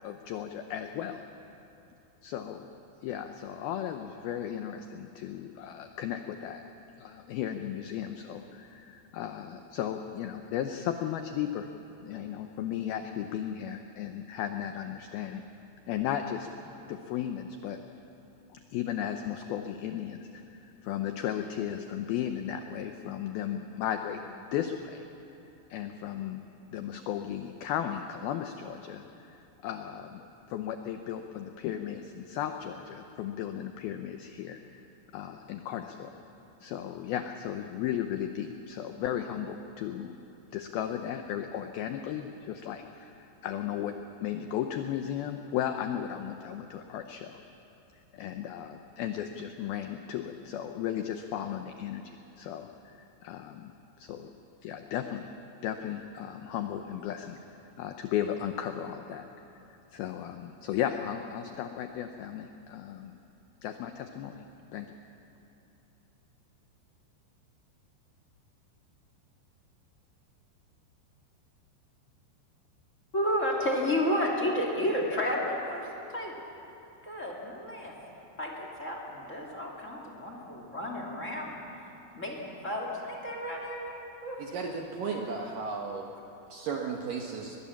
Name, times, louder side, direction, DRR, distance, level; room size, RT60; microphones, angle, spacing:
voice 1, 0.0-1.2 2.2-2.7 3.0-6.6 7.0-11.7 12.0-15.4 15.9-16.5 16.9-17.8 18.5-25.1 25.7-26.5 26.7-34.9 35.1-36.2 36.6-40.2 40.5-47.4 48.1-54.3 54.6-55.3 55.6-57.4 57.8-59.2 59.7-63.2 63.6-64.5 64.7-64.9, left 10 dB, 80° left, 6 dB, 2.2 m, -35 dB
voice 2, 73.1-76.4 77.0-77.9 78.4-81.6 82.1-84.4, left 1 dB, 25° left, 0 dB, 2.0 m, -32 dB
voice 3, 84.4-86.1 86.5-87.6, right 5 dB, 70° right, 1 dB, 2.2 m, -35 dB
21.5 x 21.0 x 7.2 m, 3.0 s
omnidirectional pair, 5.2 m